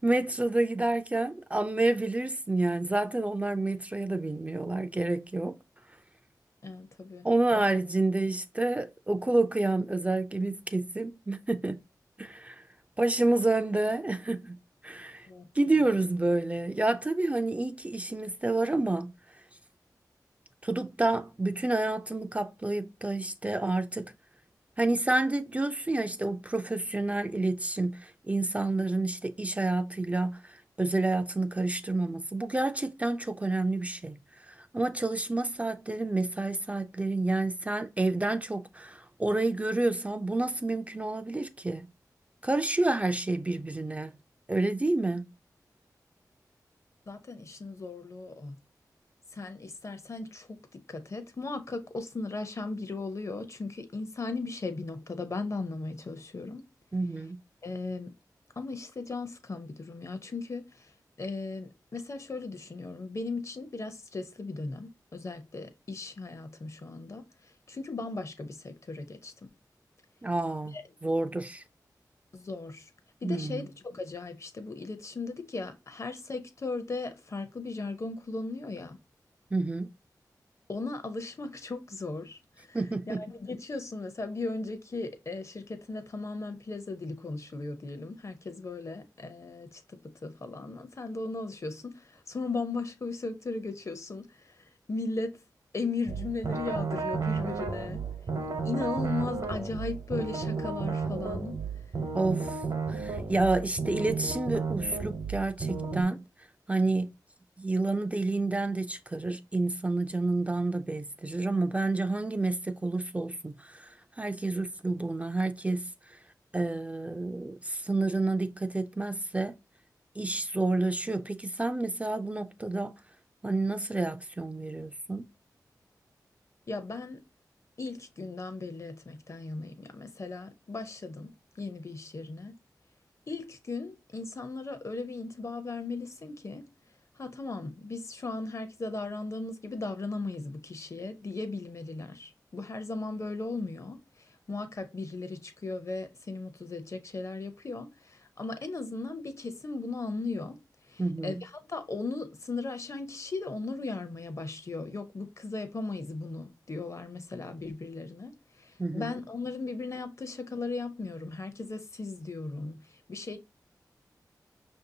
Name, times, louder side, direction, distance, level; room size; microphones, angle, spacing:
voice 1, 0.0-5.5 7.2-11.8 12.2-12.6 13.0-14.6 14.8-15.3 15.6-19.1 20.6-24.1 24.8-41.9 42.4-44.2 44.5-45.3 56.9-57.4 70.2-71.6 73.2-73.7 79.5-79.9 82.7-83.2 102.1-102.6 102.9-106.2 106.7-107.1 107.6-116.2 116.5-119.5 120.2-122.9 123.4-125.2 151.0-151.4 158.8-159.1, right 2 dB, 20° right, 0.3 m, -29 dB
voice 2, 6.6-7.6 15.3-15.9 47.1-48.6 49.3-56.7 57.2-57.3 57.6-58.1 58.6-60.9 61.2-69.5 70.7-70.8 72.3-72.9 73.2-79.0 80.7-82.8 83.1-95.4 95.7-98.0 98.6-101.6 103.6-103.7 126.7-127.2 127.8-132.5 133.3-136.7 137.2-163.4, left 3 dB, 45° left, 0.6 m, -37 dB
sound 1, 96.1-106.0, right 4 dB, 65° right, 0.9 m, -33 dB
5.7 x 2.7 x 2.7 m
wide cardioid pair, 115°, 7 cm